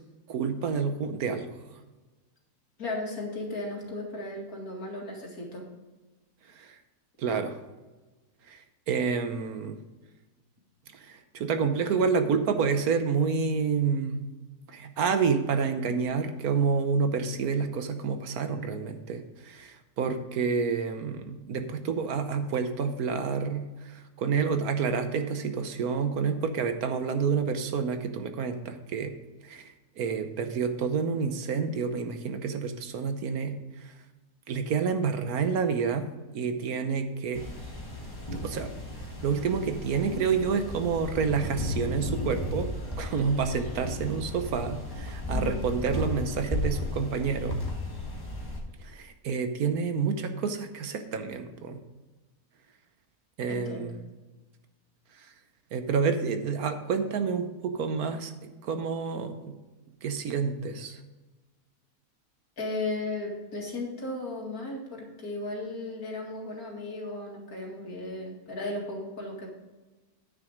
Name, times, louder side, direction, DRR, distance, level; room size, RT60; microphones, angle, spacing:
voice 1, 0.3-1.6 6.5-6.8 7.2-7.6 8.5-9.8 10.9-14.2 14.7-29.1 29.4-33.9 34.5-37.4 38.4-38.7 39.2-42.7 43.0-47.6 48.8-51.8 53.4-54.0 55.1-55.3 55.7-58.3 58.6-59.5 60.0-61.0, right 5 dB, 70° right, 8 dB, 1.3 m, -29 dB
voice 2, 2.8-5.6 45.3-45.6 53.5-54.0 62.6-69.6, left 2 dB, 65° left, -1 dB, 2.6 m, -35 dB
sound 1, 37.3-48.6, left 1 dB, 15° left, 1.6 m, -34 dB
9.9 x 6.4 x 5.1 m, 1.2 s
omnidirectional pair, 1.7 m